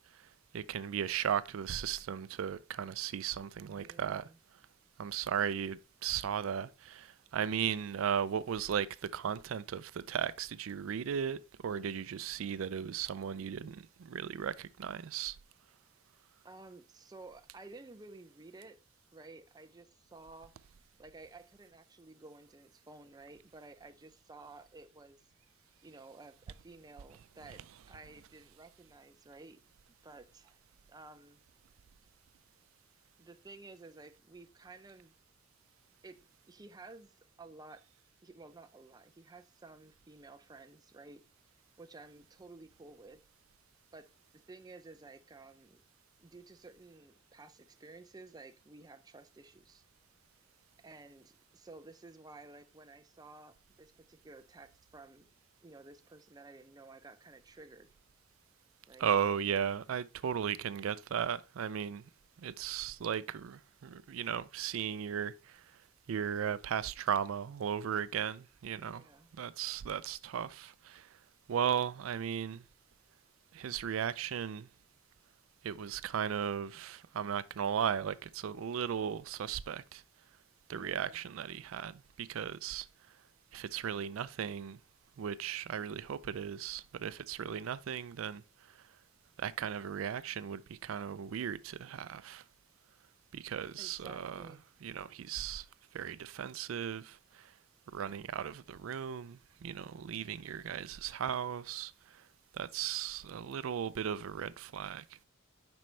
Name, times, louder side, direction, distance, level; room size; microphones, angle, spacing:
voice 1, 0.1-4.3 5.0-15.4 59.0-62.1 62.4-65.7 66.1-69.1 69.4-71.2 71.5-72.6 73.5-74.7 75.6-80.0 80.7-82.9 83.5-84.8 85.2-88.4 88.7-88.8 89.4-92.4 93.3-95.7 95.9-97.5 97.9-102.3 102.5-105.2, right 8 dB, 85° right, 0.4 m, -36 dB
voice 2, 3.8-4.3 16.4-18.8 19.1-20.5 21.0-25.3 25.8-29.6 30.0-30.6 30.9-31.4 33.2-35.1 36.0-36.2 36.5-37.8 38.2-41.2 41.8-43.2 43.9-45.8 46.2-49.8 50.8-55.3 55.6-57.9 58.9-59.1 68.9-69.3 80.7-81.2 93.8-94.6, right 3 dB, 20° right, 0.5 m, -53 dB
7.5 x 5.3 x 3.2 m
head